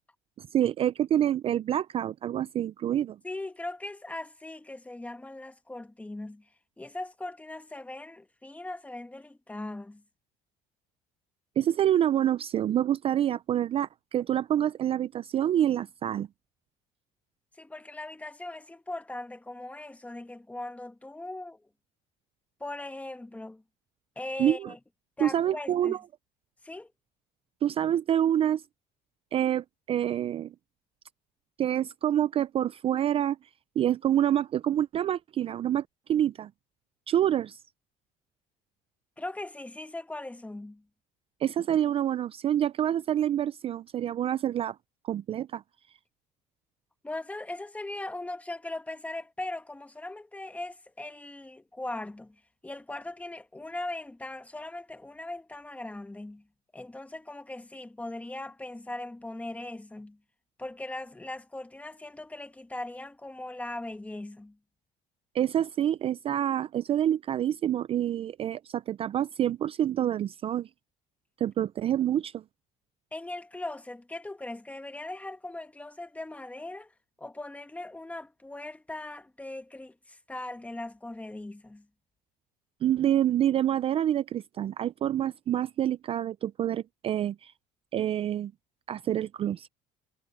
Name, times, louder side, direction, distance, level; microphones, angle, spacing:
voice 1, 0.4-3.2 11.6-16.3 24.4-24.7 25.2-26.0 27.6-28.6 29.3-30.5 31.6-33.4 33.8-35.8 36.1-36.5 37.1-37.6 41.4-44.8 45.0-45.6 65.3-70.7 71.4-72.4 82.8-87.5 87.9-88.5 88.9-89.7, right 11 dB, 35° right, 0.4 m, -27 dB
voice 2, 3.2-6.5 6.8-10.0 17.6-21.6 22.6-23.6 24.1-24.8 25.2-26.0 26.6-26.9 39.2-40.8 47.0-56.4 56.7-60.2 60.6-64.6 73.1-76.9 77.2-81.9, left 2 dB, 10° left, 1.5 m, -39 dB
cardioid pair, 115°, 16 cm